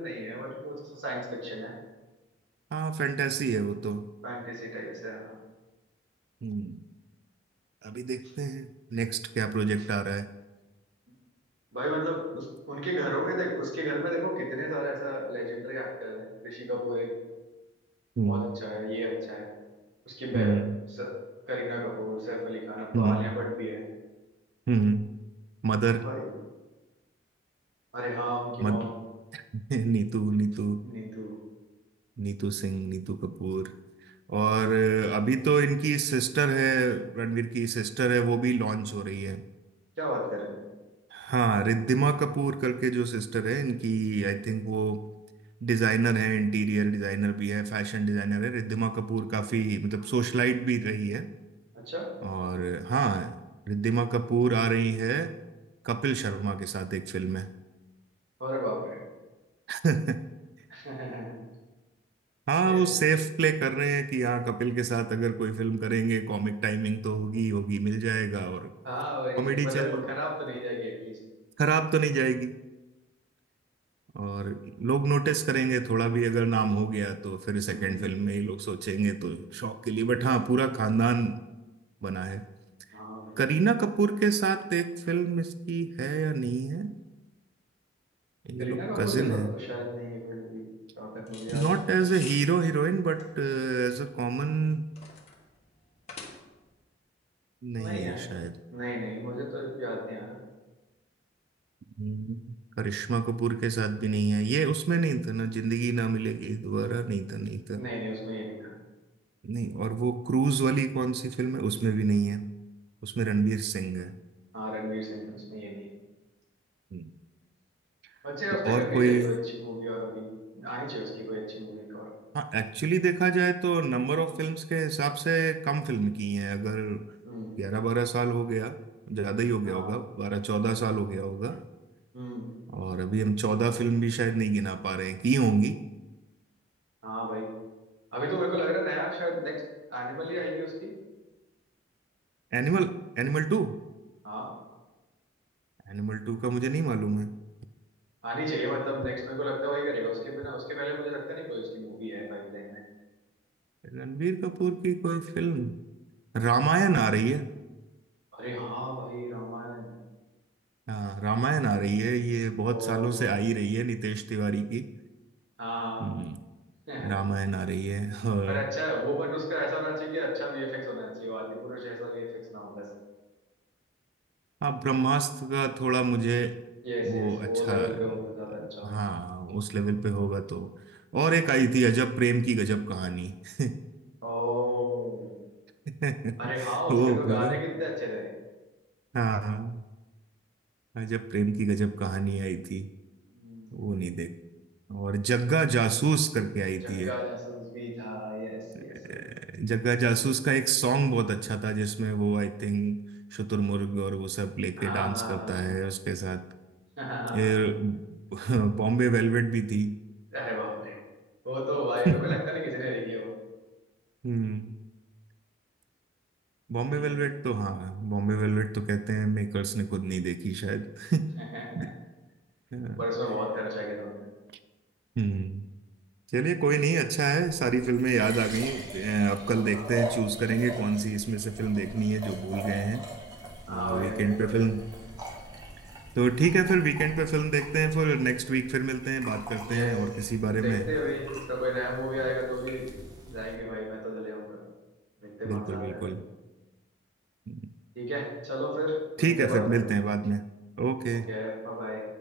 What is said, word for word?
नहीं है, बट वो साइंस फिक्शन है। हाँ, फैंटेसी है वो तो। फैंटेसी टाइप से, हाँ। हम्म। अभी देखते हैं नेक्स्ट क्या प्रोजेक्ट आ रहा है। भाई मतलब उस उनके घरों में देख, उसके घर में देखो कितने सारे ऐसा लेजेंडरी एक्टर है। ऋषि कपूर एक बहुत हम्म। अच्छा है, ये अच्छा है। उसकी बहन हम्म। स, करीना कपूर, सैफ अली खान, अब तो हम्म। आलिया भट्ट भी है। हम्म। तो मदर। भाई, अरे हाँ, उनकी मद मॉम। नीतू नीतू नीतू। नीतू सिंह, नीतू कपूर। और अभी तो इनकी सिस्टर है, रणवीर की सिस्टर है, वो भी लॉन्च हो रही है। क्या बात कर रहे हैं? हाँ, रिद्धिमा कपूर करके जो सिस्टर है इनकी, आई थिंक वो डिजाइनर है, इंटीरियर डिजाइनर भी है, फैशन डिजाइनर है। रिद्धिमा कपूर काफी मतलब सोशलाइट भी रही है। अच्छा। और हाँ, रिद्धिमा कपूर आ रही है कपिल शर्मा के साथ एक फिल्म अरे बाप रे। में। हाँ, वो ये सेफ प्ले कर रहे हैं कि हाँ कपिल के साथ अगर कोई फिल्म करेंगे कॉमिक टाइमिंग तो होगी होगी, मिल जाएगा। और हाँ वही, कॉमेडी चल, मतलब खराब तो नहीं जाएगी एटलीस्ट। खराब तो नहीं जाएगी। और लोग नोटिस करेंगे थोड़ा भी अगर नाम हो गया तो फिर सेकंड हम्म। फिल्म में ही लोग सोचेंगे तो शौक के लिए। बट हाँ, पूरा खानदान बना है। हाँ भाई। करीना कपूर के साथ एक फिल्म इसकी है या नहीं है? ये करीना लोग कपूर के कजिन है। साथ तो शायद नहीं है कोई भी, जहाँ तक मुझे याद है। Not as a hero heroine but as a common. नहीं नहीं है है। शायद। नहीं नहीं, मुझे तो याद नहीं आ रहा। हम्म, करिश्मा कपूर के साथ भी नहीं है ये, उसमें नहीं था ना, जिंदगी ना मिलेगी दोबारा, नहीं था नहीं था। नहीं नहीं, उसमें ये नहीं था। नहीं, और वो क्रूज वाली कौन सी फिल्म है उसमें भी नहीं है। उसमें रणवीर सिंह है। हाँ, रणवीर सिंह है उसमें, ये नहीं है। हम्म। अच्छे, तो उसने और करनी चाहिए कोई। कोई अच्छी मूवी, और अभी आनी चाहिए उसकी कोई अच्छी मूवी एक और। हाँ, एक्चुअली देखा जाए तो नंबर ऑफ फिल्म्स के हिसाब से कम फिल्म की हैं। अगर हम्म। ग्यारह बारह साल हो गया, ज़्यादा ही हो गया होगा, हाँ। बारह चौदह साल हो गया होगा। हम्म। और अभी हम चौदह फिल्म भी शायद नहीं गिना पा रहे हैं की होंगी। हाँ भाई, अभी तो मेरे को लग रहा है नया शायद नेक्स्ट एनिमल ही आएगी उसकी। Animal, animal to. हाँ। एनिमल टू का मुझे नहीं मालूम है। आनी चाहिए, मतलब नेक्स्ट मेरे को लगता है वही करेगा। उसके बिना, उसके पहले मुझे लगता नहीं कोई उसकी मूवी है पाइपलाइन में। रणबीर कपूर की कोई फिल्म रामायण आ रही है। अरे हाँ भाई, रामायण। हाँ, रामायण आ रही है, ये बहुत सालों से आ ओ। ही रही है नितेश तिवारी की। हाँ हाँ। हम्म, रामायण आ रही है। पर और अच्छा है वो, बट उसका ऐसा होना चाहिए कि अच्छा वीएफएक्स होना चाहिए, वो आदि पुरुष जैसा वीएफएक्स ना हो बस। हाँ, ब्रह्मास्त्र का थोड़ा मुझे यस वो यस, वो अच्छा। लेवल पे हो तो ज्यादा अच्छा होगा। हाँ, उस लेवल पे होगा तो। और एक आई थी अजब प्रेम की गजब कहानी। ओ। अरे हाँ, उसके वो तो गाने भी। कितने अच्छे थे। हाँ, अजब प्रेम की गजब कहानी आई थी, हम्म। वो नहीं देख। और जग्गा जासूस करके आई थी जग्गा एक। जासूस भी था, यस यस यस। जग्गा जासूस का एक सॉन्ग बहुत अच्छा था जिसमें वो आई थिंक शुतुरमुर्ग और वो सब लेके हाँ डांस करता हाँ है उसके साथ। हाँ। फिर बॉम्बे वेलवेट भी थी। अरे बाप रे, वो तो भाई मेरे को लगता नहीं किसी ने देखी है वो। हम्म। बॉम्बे वेलवेट तो हाँ, बॉम्बे वेलवेट तो कहते हैं मेकर्स ने खुद नहीं देखी शायद। पर इसमें बहुत खर्चा किया था उन्होंने। हम्म। चलिए कोई नहीं, अच्छा है सारी फिल्में याद आ गई। अ, अब कल देखते हैं, चूज करेंगे कौन सी इसमें से फिल्म देखनी है जो भूल गए हैं। हाँ और भाई वीकेंड पे बिल्कुल। फिल्म। तो ठीक है, फिर वीकेंड पे फिल्म देखते हैं, फिर नेक्स्ट वीक फिर मिलते हैं, बात करते हैं यस, और किसी बारे में। देखते हैं भाई, इसका कोई नया मूवी आएगा तो भी जाएंगे भाई, मैं तो चले जाऊंगा। देखते हैं कौन सा बिल्कुल आ रहा है अभी। बिल्कुल। ठीक है, चलो फिर ठीक मिलते है, हैं फिर बाद में। मिलते हैं बाद में। ओके। Okay, bye bye.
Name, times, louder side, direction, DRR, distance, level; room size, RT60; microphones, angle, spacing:
voice 1, 0.0-1.7 4.2-5.3 9.5-9.8 11.7-17.1 18.2-19.5 20.1-20.6 20.9-21.1 21.5-23.8 26.0-26.2 27.9-28.9 30.8-31.4 40.0-40.6 51.7-52.1 58.4-59.0 60.7-61.4 62.6-62.8 68.8-71.2 77.7-78.1 82.9-83.4 88.6-90.6 91.0-91.7 97.8-98.2 98.7-100.4 107.8-108.8 114.5-115.9 118.2-120.3 120.5-122.1 127.2-127.6 129.6-129.9 132.1-132.5 137.0-137.5 138.1-139.6 139.9-140.9 144.2-144.5 148.2-152.8 158.3-159.9 162.7-163.3 165.6-166.1 166.9-167.1 168.5-172.9 176.8-178.9 184.2-185.4 186.4-188.3 193.3-193.8 196.8-199.3 204.8-205.8 207.0-207.5 210.3-211.0 211.4-213.3 216.9-217.2 221.4-221.9 223.0-224.3 229.4-229.9 233.7-234.7 239.6-240.0 240.5-242.9 243.2-244.6 245.2-246.2 248.0-249.8 251.3-252.0, equal, 80° right, -2 dB, 2.4 m, -33 dB
voice 2, 2.7-4.1 6.4-6.8 7.8-10.3 18.2-18.5 20.3-20.7 22.9-23.3 24.7-25.1 25.6-26.1 28.6-28.9 29.3-30.8 32.2-33.7 34.3-39.4 41.1-45.0 45.6-51.3 52.2-53.3 53.7-55.3 55.8-57.5 59.7-60.2 62.5-68.7 69.4-70.0 71.6-72.5 74.1-81.4 82.0-82.4 83.4-86.9 88.5-89.5 91.5-94.8 97.6-98.5 102.0-102.4 102.8-107.9 109.4-112.4 113.0-114.1 116.9-117.1 118.6-119.3 122.3-127.0 127.6-128.8 129.1-131.6 132.7-135.8 142.5-143.8 145.9-147.4 153.8-155.8 156.3-157.5 160.9-164.9 166.0-166.4 167.0-168.6 174.6-176.6 177.1-178.0 178.6-180.7 181.1-183.8 185.9-186.4 186.6-187.6 189.1-189.8 190.9-192.9 193.7-194.3 194.9-197.1 199.1-199.3 199.5-203.0 203.3-206.4 207.3-208.0 208.3-210.0 212.1-212.4 214.2-214.7 216.7-221.3 221.8-221.9 222.7-223.0 225.2-225.6 226.3-233.0 233.7-234.9 236.1-240.9 245.4-246.2 247.5-247.6 249.2-250.5 250.8-251.3, right 5 dB, 60° right, 13 dB, 0.3 m, -27 dB
sound 1, 91.3-96.7, left 4 dB, 35° left, 1.3 m, -45 dB
sound 2, 227.4-243.6, right 1 dB, 20° right, 1.0 m, -41 dB
8.4 x 5.3 x 5.2 m, 1.1 s
head